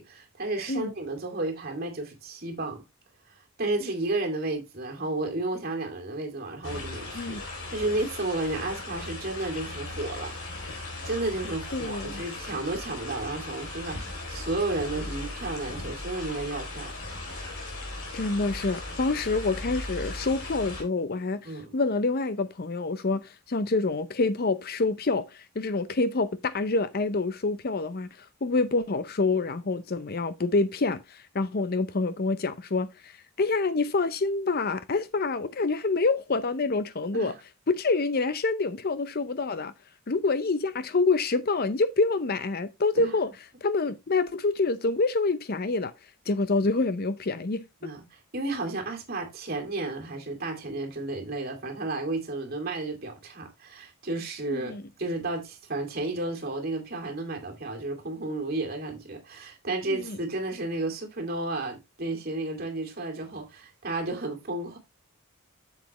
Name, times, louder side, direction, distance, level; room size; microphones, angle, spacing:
voice 1, 0.0-2.8 3.4-10.6 11.0-16.9 17.5-17.6 21.5-21.7 37.1-37.4 43.0-43.1 47.8-64.8, right 2 dB, 45° right, 2.3 m, -32 dB
sound 1, 6.6-20.8, left 2 dB, 70° left, 3.2 m, -37 dB
voice 2, 11.7-12.2 18.1-28.1 28.4-37.3 37.7-39.7 40.1-43.3 43.6-45.9 46.3-47.9 54.5-54.8 59.9-60.2, left 3 dB, 45° left, 0.6 m, -27 dB
7.6 x 7.3 x 3.0 m
head